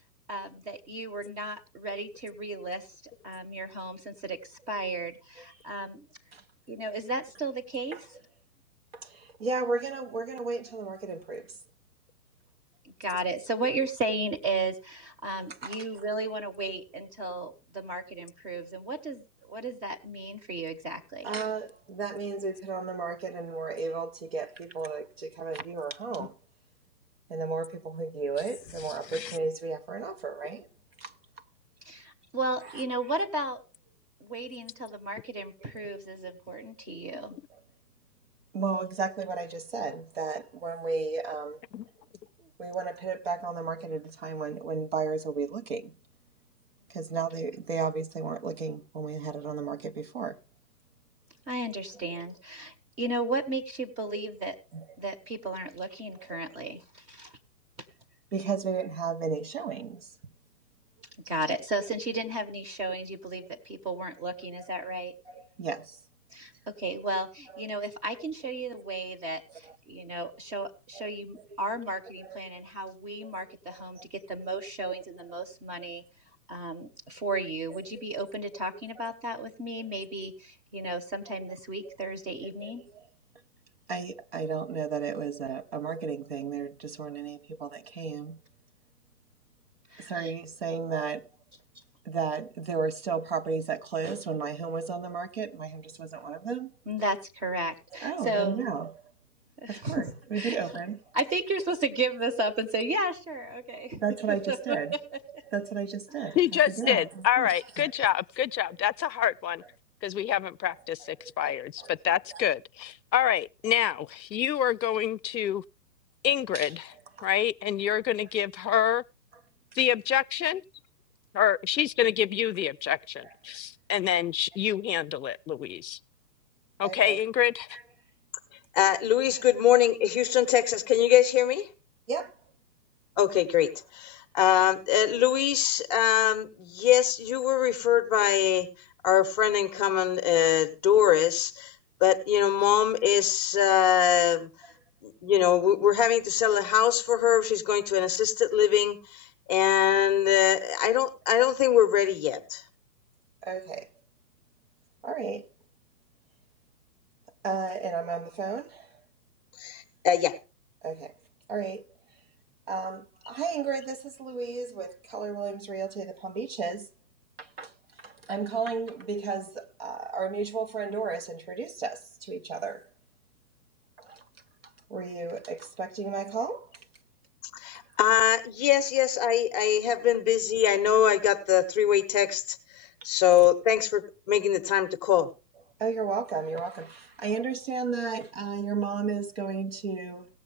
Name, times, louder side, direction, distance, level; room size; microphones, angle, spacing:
voice 1, 0.3-2.9 3.2-6.1 6.7-8.0 12.8-21.3 31.8-33.6 34.2-37.4 51.5-54.6 55.0-57.3 61.3-65.1 66.3-76.0 76.5-82.8 89.9-90.1 96.9-98.6 99.6-100.6 101.1-104.0 104.3-105.0 106.2-106.3 108.0-108.1, right 2 dB, 15° right, 1.1 m, -34 dB
voice 2, 8.9-11.6 15.6-15.9 21.2-26.4 27.3-30.7 31.0-31.1 35.6-35.7 36.6-36.7 37.5-37.6 38.5-41.6 42.6-46.0 46.9-50.4 54.7-54.8 56.2-56.4 58.3-60.1 65.3-66.0 67.5-67.6 70.9-71.1 72.2-72.6 73.2-73.3 73.7-74.1 74.8-75.0 77.7-77.8 79.8-79.9 81.8-81.9 82.6-83.0 83.9-88.4 90.0-91.3 92.0-96.7 98.0-98.9 99.7-101.0 104.0-104.9 105.3-106.4 106.7-107.9 111.2-111.5 111.8-111.9 112.3-112.4 116.5-116.7 117.2-117.3 126.8-127.2 132.1-132.4 153.4-153.9 155.0-155.5 157.4-158.9 160.8-161.1 161.5-161.9 162.7-166.9 167.4-167.7 168.0-172.9 174.0-174.2 174.9-176.7 179.9-180.0 185.8-190.3, right 5 dB, 40° right, 0.7 m, -33 dB
voice 3, 106.4-109.6 110.0-115.6 116.2-116.9 117.2-119.0 119.8-120.6 121.3-126.0 126.8-127.8, left 10 dB, 90° left, 0.6 m, -27 dB
voice 4, 128.7-131.7 133.2-138.7 139.0-141.7 142.0-144.5 145.0-152.6 159.6-160.3 177.5-185.3, left 11 dB, 25° left, 0.9 m, -23 dB
17.5 x 7.0 x 3.4 m
figure-of-eight pair, 135°, 49 cm